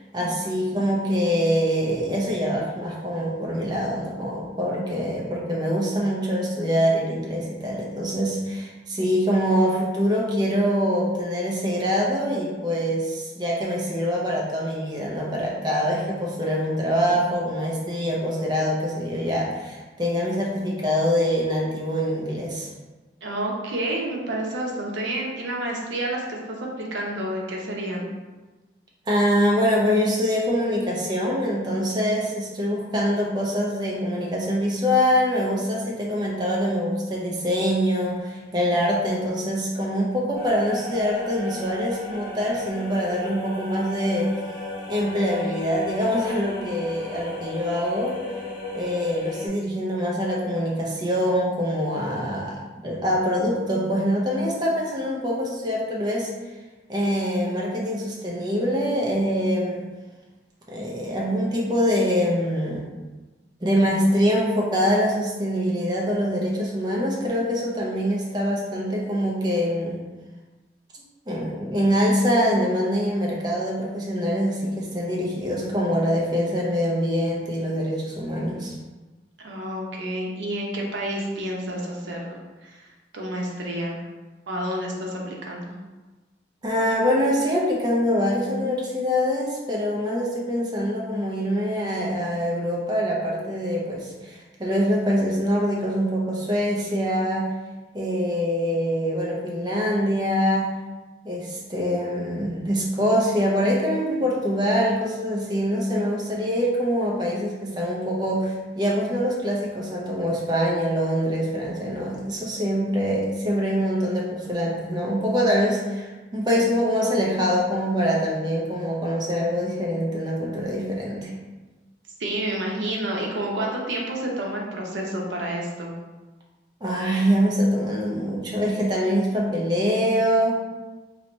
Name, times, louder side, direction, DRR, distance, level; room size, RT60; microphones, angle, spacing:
voice 1, 0.1-22.7 29.1-44.3 44.9-48.2 48.7-56.3 56.9-59.9 60.7-62.9 63.6-70.0 71.3-78.7 86.6-97.5 97.9-100.8 101.2-121.3 126.8-130.5, equal, 25° right, -4 dB, 0.6 m, -24 dB
voice 2, 23.2-28.1 79.4-82.9 83.1-84.0 84.5-85.7 122.2-125.9, right 1 dB, 90° right, -1 dB, 0.8 m, -29 dB
sound 1, 40.3-49.5, left 1 dB, 15° left, 0.7 m, -36 dB
2.9 x 2.8 x 4.3 m, 1.2 s
head